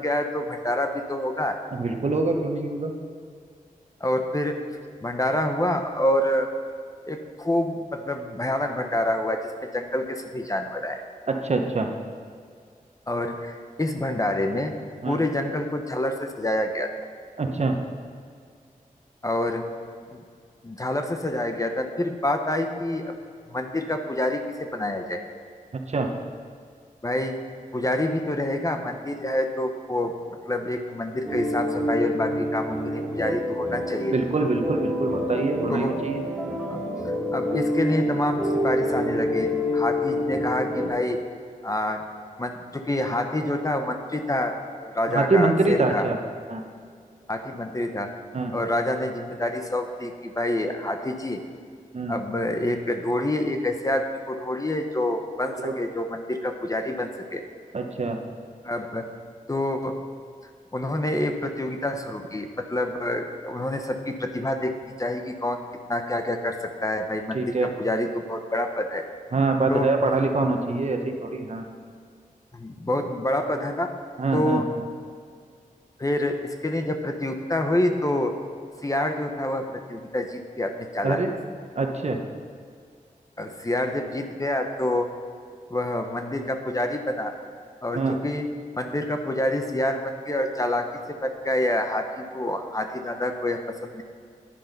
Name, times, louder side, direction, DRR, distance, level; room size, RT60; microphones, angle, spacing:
voice 1, 0.0-1.6 4.0-4.6 5.0-6.5 7.1-11.0 13.1-14.7 15.1-16.9 19.2-19.7 20.1-20.2 20.6-23.1 23.5-25.2 27.0-27.4 27.7-30.1 30.5-34.2 35.7-36.0 36.7-41.2 41.6-42.0 42.4-44.5 44.8-46.1 47.3-48.1 48.5-51.4 52.1-57.4 58.6-59.0 59.5-60.0 60.7-65.6 65.9-69.1 69.7-69.9 72.5-73.9 74.3-74.7 76.0-78.3 78.8-81.2 83.4-85.1 85.7-87.3 87.8-94.0, left 1 dB, 25° left, 5 dB, 0.8 m, -27 dB
voice 2, 1.7-3.0 11.4-11.9 15.0-15.2 17.4-17.8 25.9-26.1 34.1-36.2 45.1-46.2 46.5-46.6 48.3-48.5 51.9-52.1 55.6-55.7 57.7-58.2 67.3-67.7 69.3-71.6 74.2-74.6 81.0-81.3 81.8-82.2 87.9-88.1, right 3 dB, 50° right, 4 dB, 1.1 m, -24 dB
sound 1, 31.2-40.9, left 1 dB, ahead, 2.4 m, -27 dB
10.0 x 10.0 x 5.3 m, 2.1 s
wide cardioid pair, 120°, 15 cm